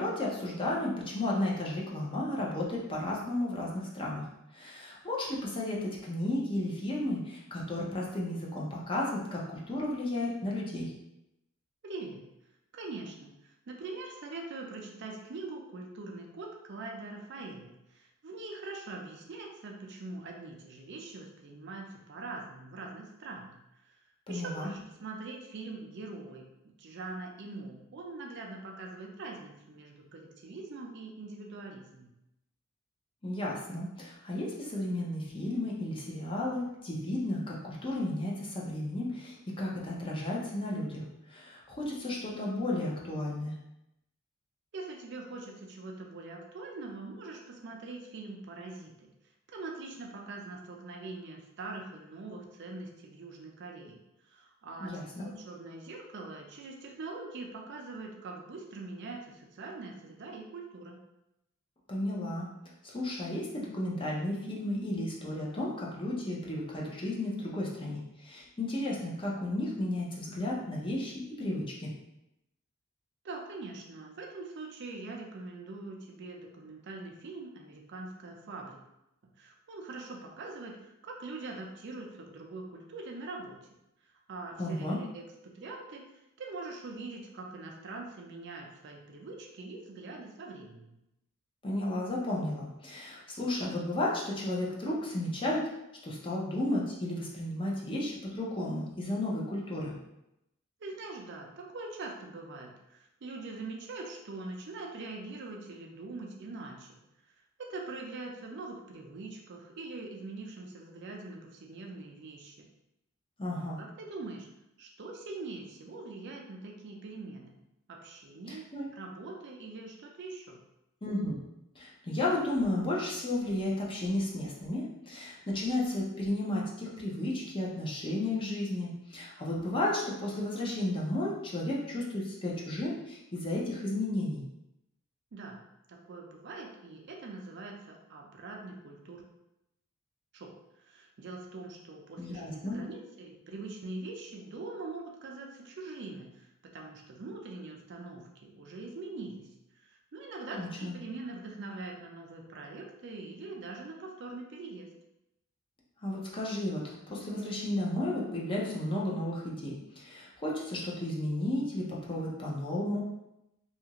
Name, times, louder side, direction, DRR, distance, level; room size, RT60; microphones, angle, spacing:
voice 1, 0.0-4.2 4.5-10.9 24.3-24.7 33.2-41.0 41.3-43.5 54.8-55.3 61.9-62.5 62.8-71.9 84.6-85.0 91.6-95.7 96.0-99.9 113.4-113.8 118.5-118.9 121.0-121.4 121.8-134.4 142.2-142.8 150.5-151.0 156.0-163.0, left 1 dB, 25° left, -4 dB, 0.5 m, -33 dB
voice 2, 11.8-12.2 12.7-23.5 23.8-24.0 24.3-26.5 26.8-32.1 44.7-49.1 49.5-61.0 73.2-78.8 79.4-83.6 84.3-86.1 86.4-91.0 100.8-107.0 107.6-112.7 113.8-114.5 114.8-117.5 118.0-118.7 118.9-120.6 135.3-135.6 135.9-139.2 140.3-140.5 140.8-146.5 146.7-149.5 149.8-154.9, right 3 dB, 55° right, 1 dB, 0.4 m, -43 dB
2.8 x 2.4 x 2.8 m, 0.87 s
head